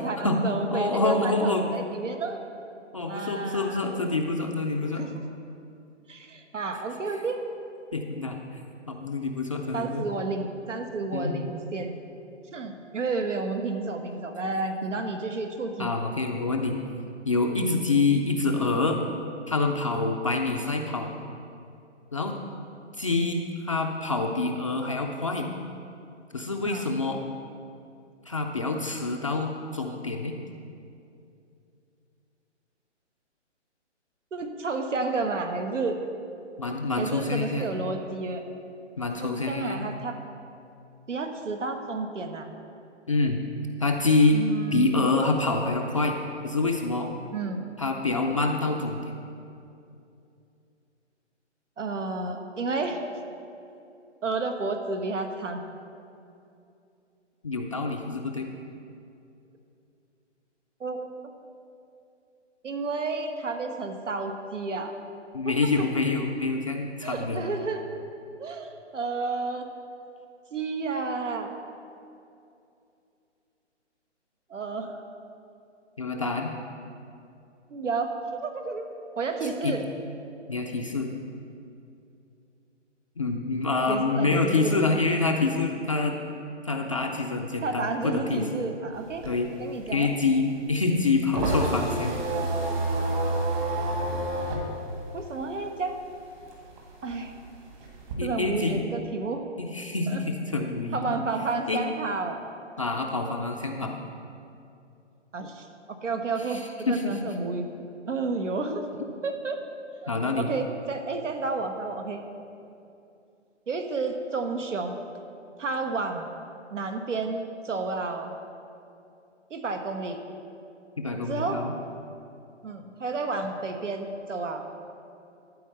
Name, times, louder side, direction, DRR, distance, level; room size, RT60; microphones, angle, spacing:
voice 1, 0.0-2.4 3.1-3.9 5.0-5.2 6.1-7.4 9.7-12.0 12.5-15.9 26.6-26.9 34.3-36.0 37.0-38.4 39.2-40.2 41.1-42.5 44.3-44.9 47.3-47.6 51.8-53.0 54.2-55.8 60.8-61.1 62.6-64.9 67.0-67.9 68.4-69.7 70.5-71.5 74.5-75.0 77.7-78.1 78.4-78.9 79.2-79.8 83.9-84.8 87.6-89.2 89.6-90.1 95.1-96.0 97.0-97.3 98.2-99.4 100.1-100.2 100.9-102.4 105.3-107.7 108.1-108.9 109.2-109.6 110.4-112.2 113.7-114.9 115.6-116.3 116.7-118.3 119.5-120.2 121.3-121.6 122.6-124.7, right 3 dB, 85° right, 5 dB, 1.3 m, -31 dB
voice 2, 0.7-1.7 2.9-5.1 7.1-7.2 7.9-8.4 8.9-10.1 11.1-11.4 14.9-15.0 15.8-16.8 17.2-19.0 19.5-21.1 22.1-22.4 23.0-25.5 26.3-27.2 28.3-30.4 36.6-37.7 39.0-39.8 43.1-43.4 43.8-44.4 44.7-46.2 46.4-47.1 47.8-49.2 57.4-58.5 65.3-67.4 76.0-76.5 79.4-79.7 80.5-81.1 83.2-86.2 86.6-88.6 89.2-89.5 89.9-92.2 98.2-98.8 99.6-101.2 101.7-101.9 102.8-104.0 106.5-107.2 110.1-110.5 121.0-121.7, left 3 dB, 30° left, 1 dB, 0.4 m, -26 dB
sound 1, 89.0-96.1 96.4-98.1, right 2 dB, 40° right, 2.0 m, -29 dB
12.5 x 4.6 x 7.9 m, 2.6 s
hypercardioid pair, 155°, 36 cm